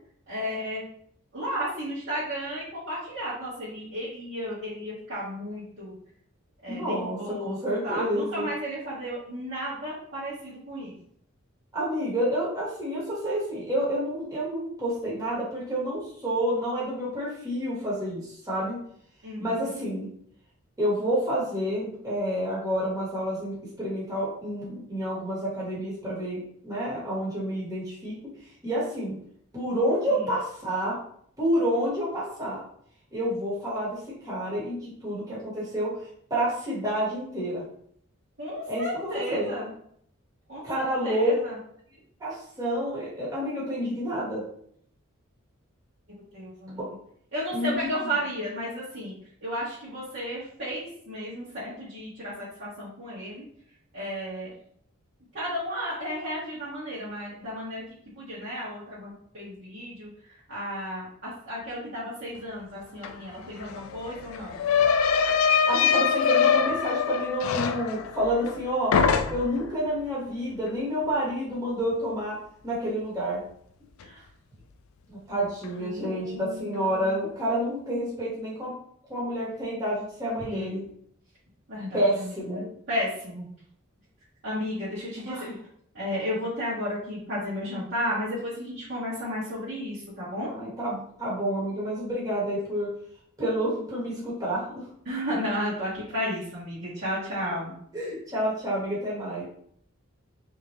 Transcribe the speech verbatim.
é, lá, assim, no Instagram e compartilhado. Nossa, ele, ele, ia, ele ia ficar muito é, Nossa, nervoso, tá? Nunca mais ele ia fazer nada parecido com isso. Amiga, eu, assim, eu só sei assim, eu, eu, não, eu não postei nada porque eu não sou, não é do meu perfil fazer isso, sabe? Mas Uhum. assim, eu vou fazer é, agora umas aulas em- experimental em, em algumas academias para ver, né, aonde eu me identifico. E assim, por onde eu Sim. passar, por onde eu passar, eu vou falar desse cara e de tudo que aconteceu para a cidade inteira. Com É isso que eu vou fazer. certeza. Com Cara louco, certeza. ação. Amiga, eu tô indignada. Meu Deus, amiga. Eu não sei o que é que eu Indignada. faria, mas assim, eu acho que você fez mesmo certo de tirar satisfação com ele. É, cada uma é, reagiu da maneira, mas da maneira que, que podia, né? A outra mãe fez vídeo, a, a- aquela que estava seis anos, a senhorinha, ela fez alguma coisa ou não? A que tava seis anos mandou mensagem pra mim no, no- falando assim, ó, eu nunca na minha vida, nem meu marido mandou eu tomar naquele lugar. Tadinha, gente, da Amiga. senhora. O cara não tem respeito nem com a, com a mulher que tem a idade de ser a mãe Sim, dele. verdade, amiga. Péssimo. Péssimo. Amiga, deixa eu te dizer. É, eu vou ter agora que fazer meu jantar, mas depois a gente conversa mais sobre isso, tá bom? Ai, tá, tá bom, amiga, mas obrigada aí por, pelo, por me escutar. Não, eu tô aqui pra isso, amiga. Tchau, tchau. Tchau, tchau, amiga, até mais.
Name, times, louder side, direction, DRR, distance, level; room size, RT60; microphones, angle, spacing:
voice 1, 0.3-0.8 1.3-6.0 6.6-7.6 7.8-10.9 19.2-19.8 30.1-30.3 38.4-39.7 40.5-41.6 46.3-46.8 47.3-49.1 49.4-53.4 53.9-54.5 55.3-57.8 58.1-60.1 60.5-64.6 74.0-74.2 75.3-75.5 75.8-77.1 80.4-80.8 81.7-83.4 84.4-85.6 85.9-90.5 95.0-97.7, equal, 55° right, -11 dB, 1.4 m, -33 dB
voice 2, 6.7-8.5 11.7-18.8 19.4-20.1 20.8-28.1 28.6-29.2 29.5-31.0 31.4-32.6 33.1-35.9 36.3-37.6 38.7-39.5 40.6-41.3 42.2-44.4 46.8-46.9 47.5-47.8 65.7-68.9 69.3-72.4 72.6-73.4 75.1-78.7 79.1-80.8 81.9-82.7 85.3-85.5 90.4-92.9 93.4-94.8 97.9-99.4, equal, 15° right, -8 dB, 1.4 m, -29 dB
sound 1, 63.0-63.1 63.4-68.6 68.9-69.7, left 7 dB, 75° left, 0.3 m, -23 dB
3.6 x 2.9 x 3.1 m, 0.66 s
head